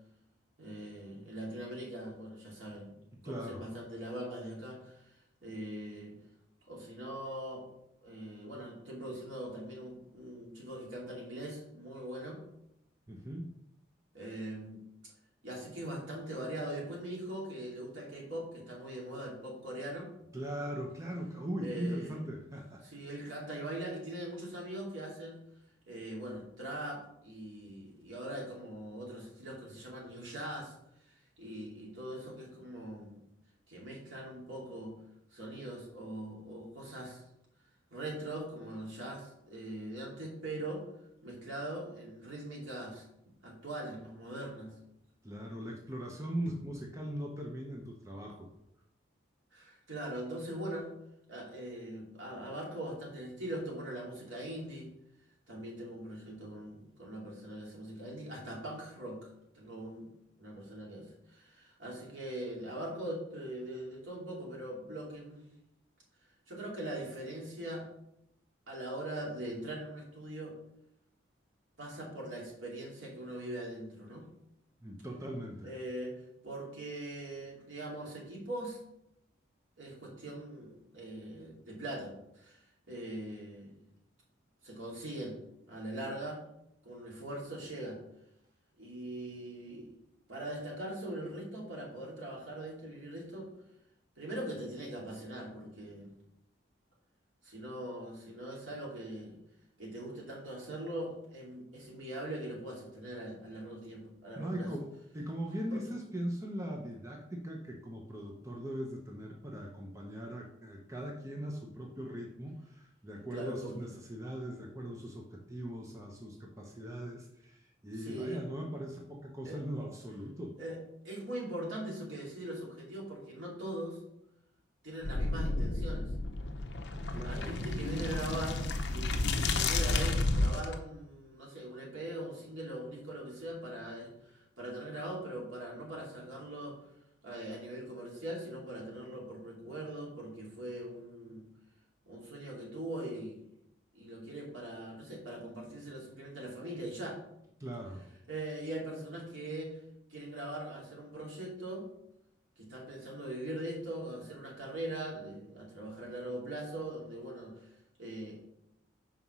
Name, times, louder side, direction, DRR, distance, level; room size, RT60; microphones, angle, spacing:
voice 1, 0.6-2.9 3.2-5.1 5.4-6.2 6.7-7.7 8.0-12.4 14.1-14.8 15.4-20.1 21.6-22.2 22.8-25.4 25.9-30.7 31.1-33.2 33.7-35.0 35.3-37.2 37.9-40.8 41.2-43.1 43.4-44.7 49.5-50.9 51.3-54.9 55.5-60.1 60.4-65.5 66.5-67.9 68.7-70.6 71.8-74.3 75.6-78.8 79.8-83.7 84.6-85.4 85.7-86.4 86.8-88.0 88.8-89.9 90.3-93.5 94.2-96.1 97.4-99.4 99.8-104.7 105.7-105.8 113.3-113.9 118.0-118.4 119.4-119.6 120.6-120.8 121.0-124.0 124.8-126.1 127.2-136.8 137.2-141.5 142.1-143.4 143.9-147.2 148.3-149.7 150.1-151.9 152.6-157.7 158.0-158.4, right 1 dB, 75° right, -3 dB, 2.6 m, -41 dB
voice 2, 3.2-3.7 13.1-13.5 20.3-22.8 45.2-48.5 74.8-75.7 104.3-120.6 126.9-127.6 147.6-148.0, equal, 15° right, 0 dB, 0.7 m, -40 dB
sound 1, 125.0-130.7, left 2 dB, 65° left, 0.7 m, -31 dB
5.6 x 4.3 x 6.1 m, 0.79 s
head